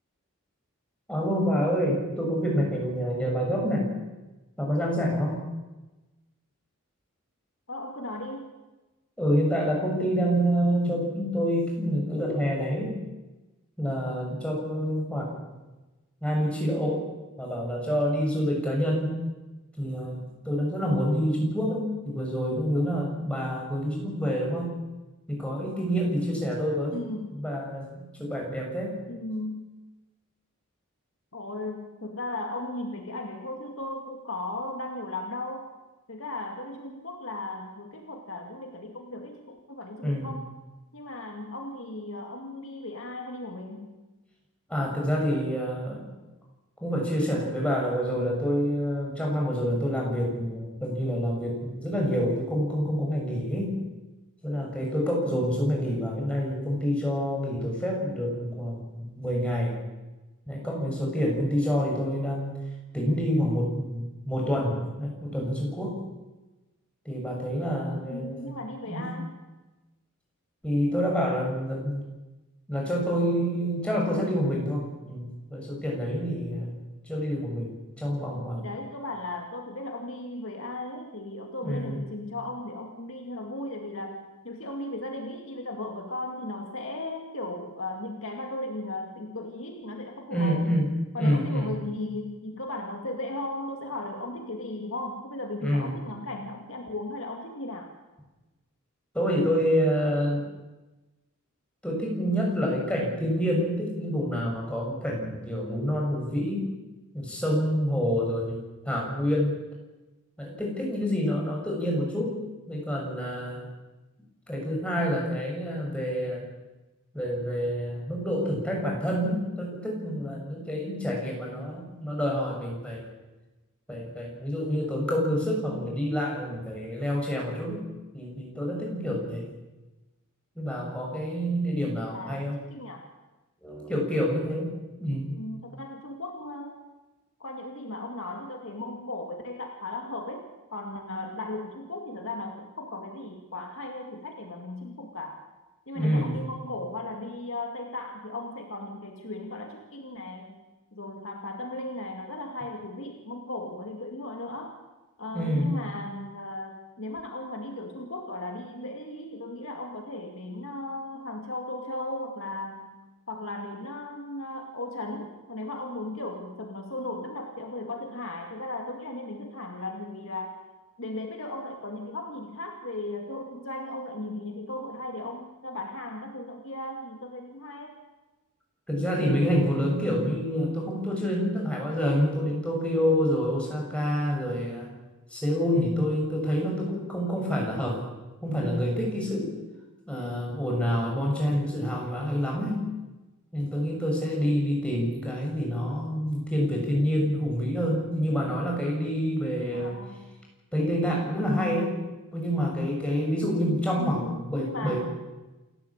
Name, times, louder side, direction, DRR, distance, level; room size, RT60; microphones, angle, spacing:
voice 1, 1.1-3.9 4.6-5.4 9.2-13.0 13.8-15.3 16.2-17.1 17.4-19.1 19.8-24.7 25.3-27.0 27.4-29.0 40.0-40.3 44.7-46.1 46.8-53.8 54.4-59.7 60.5-62.5 62.9-66.0 67.0-68.6 68.9-69.1 70.6-72.0 72.7-76.8 77.1-78.7 81.6-82.0 90.3-90.8 91.2-91.8 95.6-95.9 99.1-100.5 101.8-106.6 107.1-108.6 108.8-109.6 110.4-112.4 112.7-113.7 114.5-116.4 117.1-123.1 123.9-127.8 128.1-129.5 130.6-132.6 133.6-134.7 135.0-135.3 145.9-146.4 155.3-155.7 178.9-184.9 185.3-188.0 188.4-189.5 190.1-192.9 193.5-200.0 200.7-201.9 202.3-205.0, equal, 5° left, -2 dB, 6.7 m, -27 dB
voice 2, 7.7-8.5 26.9-27.4 29.1-29.7 31.3-35.7 36.1-40.5 40.9-44.0 68.1-69.3 78.6-90.7 91.1-97.9 132.1-133.1 135.3-136.8 137.4-145.4 145.9-150.6 150.9-154.8 155.2-163.0 163.3-170.7 171.0-178.0 199.7-200.4 204.0-205.0, left 2 dB, 65° left, 3 dB, 2.2 m, -36 dB
29.0 x 12.0 x 8.7 m, 1.1 s
head